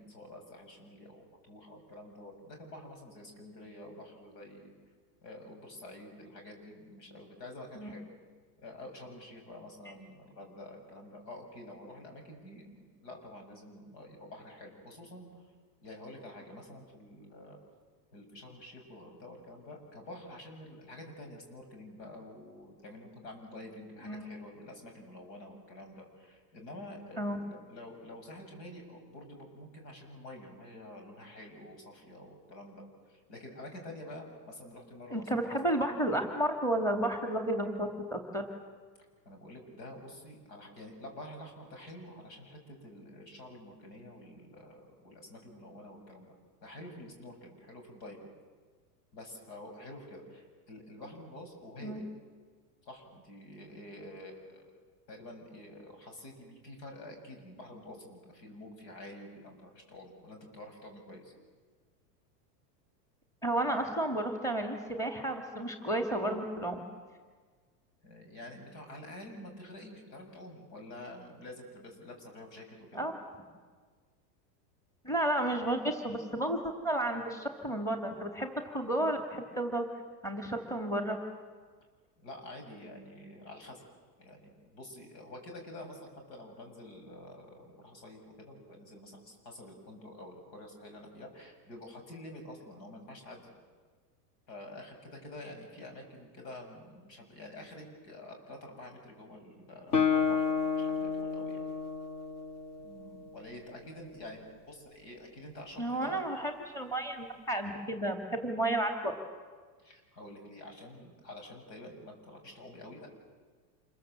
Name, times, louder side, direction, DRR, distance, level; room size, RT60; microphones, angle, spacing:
voice 1, 0.0-4.7 5.2-8.1 8.6-15.4 15.8-17.6 18.1-35.6 39.3-46.3 46.6-48.3 49.1-52.1 52.8-54.7 55.1-61.3 68.0-73.1 82.2-83.9 84.2-93.5 94.5-100.5 100.7-101.7 102.8-106.2 109.8-113.1, left 1 dB, 75° left, 3 dB, 7.5 m, -48 dB
voice 2, 35.1-38.5 51.8-52.0 63.4-66.8 72.9-73.1 75.0-79.9 80.2-81.2 105.8-109.1, right 1 dB, 5° left, 3 dB, 2.3 m, -32 dB
Guitar, 99.9-103.6, left 6 dB, 30° left, 1.3 m, -31 dB
27.5 x 22.5 x 7.9 m, 1.5 s
supercardioid pair, 145°, 49 cm